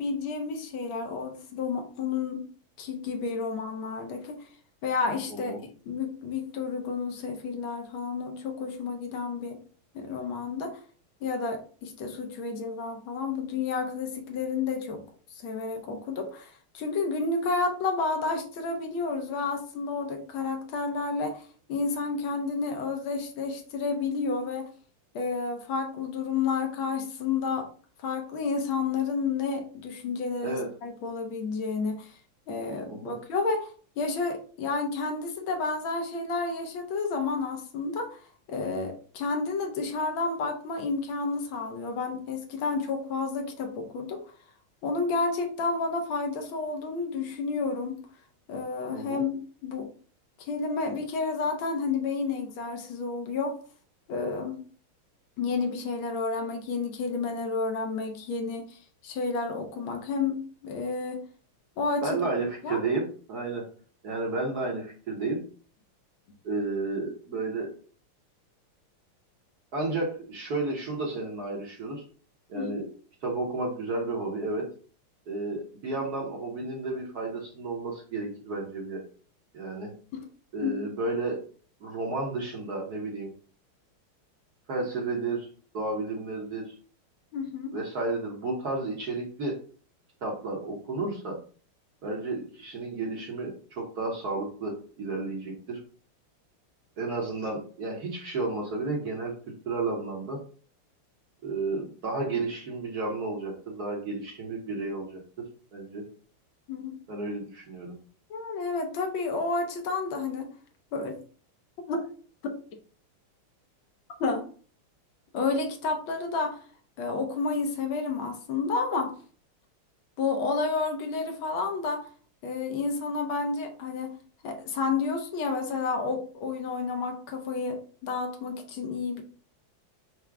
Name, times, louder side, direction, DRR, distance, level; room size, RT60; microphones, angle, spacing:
voice 1, 0.0-2.4 2.8-4.5 4.8-5.5 5.9-9.6 9.9-10.8 11.2-15.0 15.3-24.7 25.1-27.7 28.0-32.2 32.5-33.7 34.0-38.2 38.5-44.3 44.8-48.0 48.5-49.4 49.6-49.9 50.4-53.6 54.1-54.6 55.4-61.2 61.8-62.8 72.5-72.8 80.1-80.2 80.6-80.8 87.3-87.8 106.7-107.0 108.3-110.5 110.9-111.2 111.9-112.1 112.4-112.6 114.2-114.5 115.3-116.6 117.0-119.1 120.2-122.1 122.4-124.2 124.4-129.2, left 4 dB, 70° left, 4 dB, 1.5 m, -30 dB
voice 2, 5.3-5.6 30.4-30.7 32.9-33.2 48.9-49.2 62.0-63.7 64.0-65.4 66.4-67.7 69.7-72.1 72.5-72.8 73.2-74.7 75.3-79.0 79.5-79.9 80.5-81.4 81.8-83.3 84.7-85.5 85.7-86.7 87.7-89.6 90.2-91.4 92.0-95.8 97.0-99.3 99.7-100.4 101.4-106.0 107.1-107.9, right 3 dB, 55° right, -1 dB, 1.2 m, -32 dB
4.8 x 2.1 x 4.5 m, 0.42 s
omnidirectional pair, 2.4 m